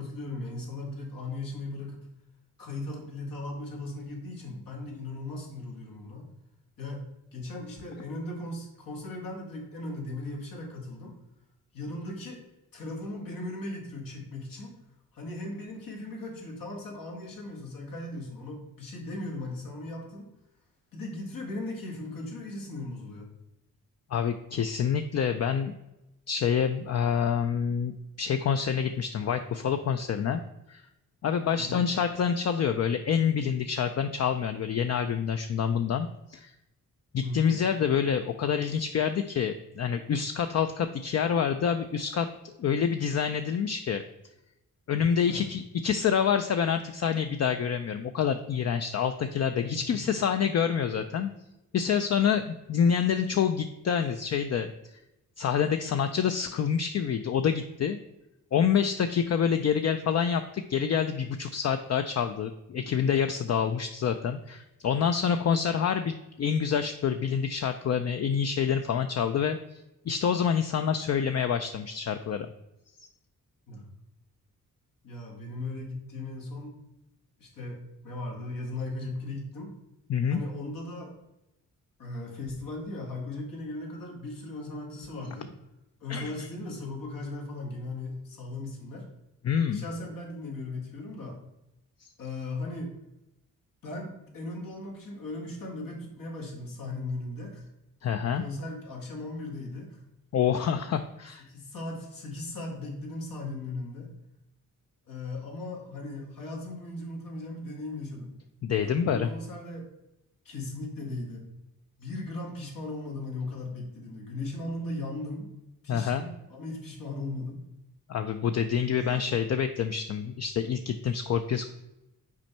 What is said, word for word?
Katılıyorum ya. İnsanlar direkt anı yaşamayı bırakıp kayıt alıp millete hava atma çabasına girdiği için ben de inanılmaz sinir oluyorum buna. Ya geçen işte en önde kons konsere ben de direkt en önde demire yapışarak katıldım. Yanımdaki telefonu benim önüme getiriyor çekmek için. Hani hem benim keyfimi kaçırıyor. Tamam sen anı yaşamıyorsun, sen kaydediyorsun. Ona bir şey demiyorum, hani sen onu yaptın. Bir de getiriyor benim de keyfimi kaçırıyor, iyice sinirim bozuluyor. Abi kesinlikle ben şeye em, şey konserine gitmiştim. White Buffalo konserine. Abi Hı baştan hı. şarkılarını çalıyor, böyle en bilindik şarkılarını çalmıyor. Yani böyle yeni albümünden şundan bundan. Hı hı. Gittiğimiz yer de böyle o kadar ilginç bir yerdi ki, hani üst kat alt kat iki yer vardı abi, üst kat öyle bir dizayn edilmiş ki önümde iki, Evet. iki sıra varsa ben artık sahneyi bir daha göremiyorum. O kadar iğrençti. Alttakiler de hiç kimse sahne görmüyor zaten. Bir süre sonra dinleyenlerin çoğu gitti, hani şeyde sahnedeki sanatçı da sıkılmış gibiydi. O da gitti. on beş dakika böyle geri gel falan yaptık. Geri geldi, bir buçuk saat daha çaldı. Ekibinde yarısı dağılmıştı zaten. Ondan sonra konser harbi en güzel böyle bilindik şarkılarını, en iyi şeylerini falan çaldı ve işte o zaman insanlar söylemeye başlamıştı şarkıları. Ya benim öyle gittiğim en son işte ne vardı? Yazın Hayko Cepkin'e gittim. Hı hı. Hani onda da e, festivaldi ya, Hayko Cepkin'e gelene kadar bir sürü ön sanatçısı vardı. Ön sanatçısı değil de Sagopa Kajmer falan, gene hani sağlam isimler. Hmm. Şahsen ben dinlemiyorum etmiyorum da e, hani ben en önde olmak için öğlen üçten nöbet tutmaya başladım sahnenin önünde. Hı hı. Konser akşam on birdeydi. Oha. sekiz saat sekiz saat bekledim sahnenin önünde. Ee, ama hani hayatım boyunca unutamayacağım bir deneyim yaşadım. Değdim Hani o bari. konserde kesinlikle değdi. Bir gram pişman olmadım hani o kadar beklediğimde. Güneşin alnında yandım, Hı hı. piştim ama hiç pişman olmadım. Abi bu dediğin gibi ben şeyde beklemiştim. İşte ilk gittim Scorpions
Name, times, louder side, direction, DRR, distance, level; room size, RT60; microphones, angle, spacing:
voice 1, 0.0-2.0 2.6-6.2 6.8-11.1 11.7-12.4 12.7-14.8 15.1-20.3 20.9-23.3 31.5-31.9 37.2-37.6 45.3-45.4 49.7-49.8 73.7-73.8 75.0-76.8 77.4-79.7 80.3-81.1 82.0-85.5 86.0-89.1 89.7-91.4 92.2-92.9 93.8-97.6 98.4-100.0 101.5-104.1 105.1-108.3 108.8-109.9 110.5-111.5 112.0-115.5 115.8-117.6 118.9-119.4, left 2 dB, 80° left, -1 dB, 1.8 m, -37 dB
voice 2, 24.1-25.7 26.3-27.9 28.2-30.4 30.7-30.8 31.2-36.5 37.1-44.0 44.9-51.3 51.7-54.7 55.4-58.0 58.5-69.6 70.1-72.5 80.1-80.4 86.1-86.3 89.4-89.8 98.0-98.4 100.3-101.5 108.6-109.3 115.9-116.2 118.1-121.7, left 7 dB, 50° left, 8 dB, 0.4 m, -27 dB
6.1 x 4.4 x 4.3 m, 0.91 s
cardioid pair, 90°, 33 cm